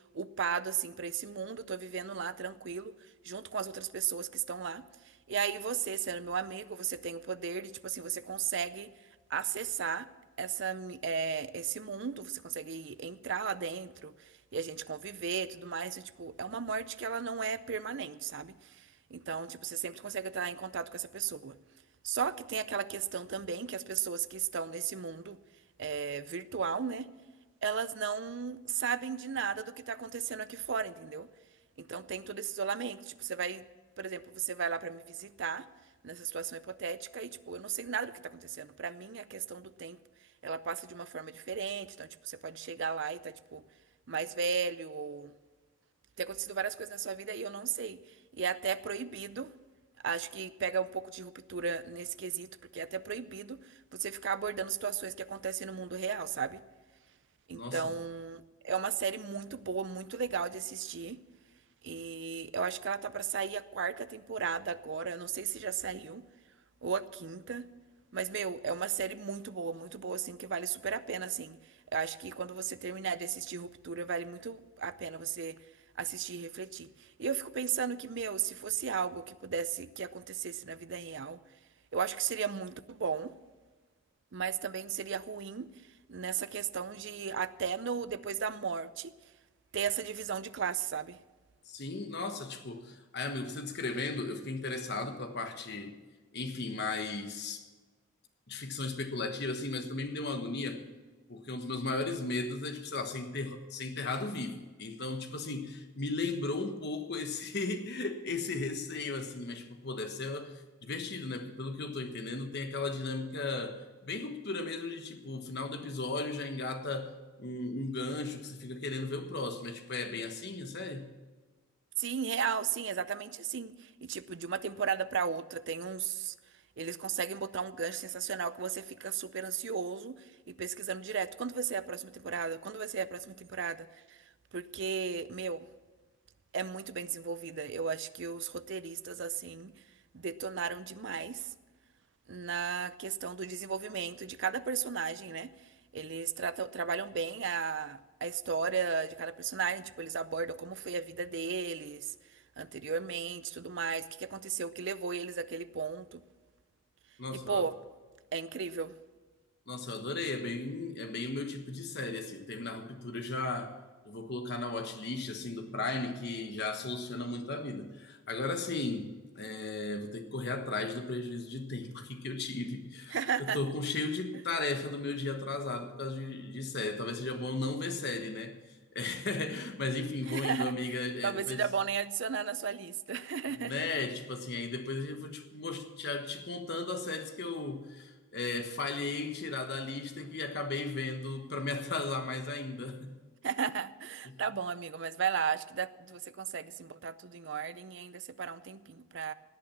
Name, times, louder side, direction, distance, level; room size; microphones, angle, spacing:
voice 1, 0.1-2.9 3.2-4.8 5.3-8.9 9.3-10.1 10.4-18.9 19.1-21.6 22.0-25.4 25.8-27.1 27.6-31.3 31.8-33.6 34.0-35.7 36.0-40.0 40.4-43.6 44.1-45.3 46.2-48.0 48.3-49.5 50.0-56.6 57.5-61.2 61.8-66.2 66.8-67.6 68.1-71.6 71.9-75.6 76.0-76.9 77.2-81.4 81.9-83.3 84.3-85.7 86.1-89.1 89.7-91.2 122.0-126.3 126.8-134.2 134.5-135.7 136.5-139.7 140.1-141.5 142.3-145.5 145.9-152.1 152.6-156.2 157.3-157.7 158.3-158.9 173.1-173.6 180.3-180.7 181.2-183.7 193.4-199.3, right 6 dB, 55° right, 0.5 m, -35 dB
voice 2, 57.5-57.9 91.7-96.0 96.3-97.7 98.5-100.8 101.3-121.2 157.2-157.6 159.7-163.8 164.0-181.6 183.5-193.1 194.2-194.4, left 3 dB, 50° left, 1.3 m, -36 dB
17.5 x 8.7 x 7.3 m
head